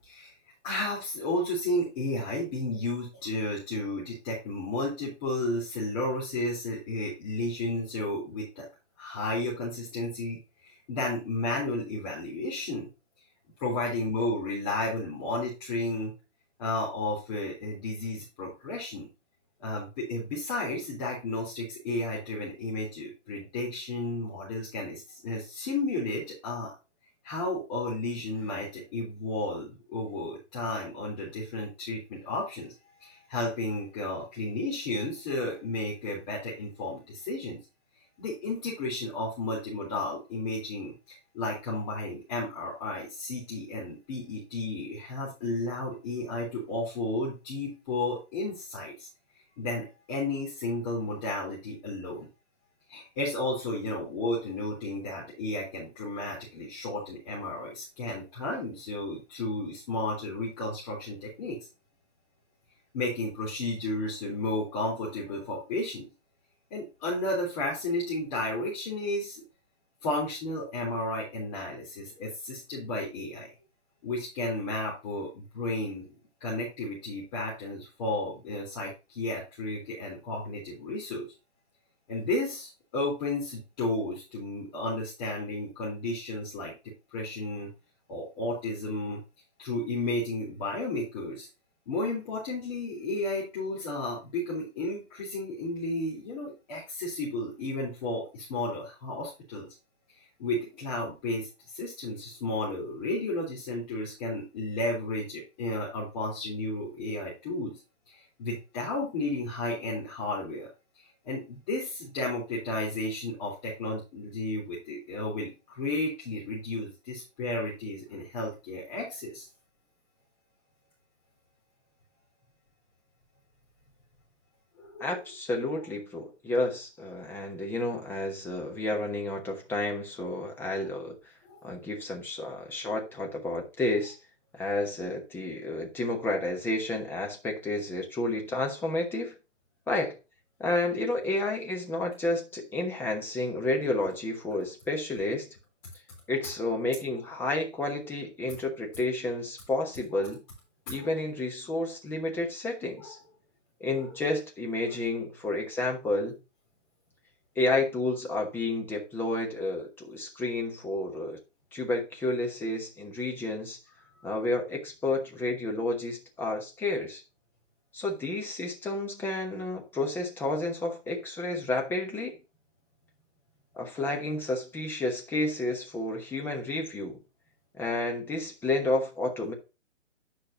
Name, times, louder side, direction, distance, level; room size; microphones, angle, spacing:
voice 1, 0.0-0.3 0.6-8.7 9.0-12.9 13.6-16.1 16.6-19.1 19.6-26.7 27.2-32.7 33.0-37.6 38.2-49.1 49.6-52.3 52.9-61.6 62.9-66.1 66.7-69.4 70.0-73.5 74.0-76.1 76.4-81.3 82.1-86.7 87.1-87.7 88.1-89.2 89.6-91.5 91.9-99.7 100.2-107.8 108.1-110.7 111.0-119.5 124.8-125.1 127.3-127.4 130.7-130.8 131.5-131.7 132.9-133.0 147.4-147.5 150.9-151.1 153.0-153.1 154.0-154.1 154.8-154.9 164.1-164.3, left 2 dB, 35° left, 3.7 m, -33 dB
voice 2, 125.0-131.2 131.6-134.2 134.5-139.4 139.9-140.2 140.6-145.5 146.3-150.4 150.9-153.2 153.8-156.4 157.6-161.4 161.7-163.8 164.2-167.2 167.9-172.4 173.7-177.2 177.8-179.5, left 2 dB, 5° left, 1.0 m, -31 dB
9.8 x 6.1 x 2.8 m
hypercardioid pair, 150°, 37 cm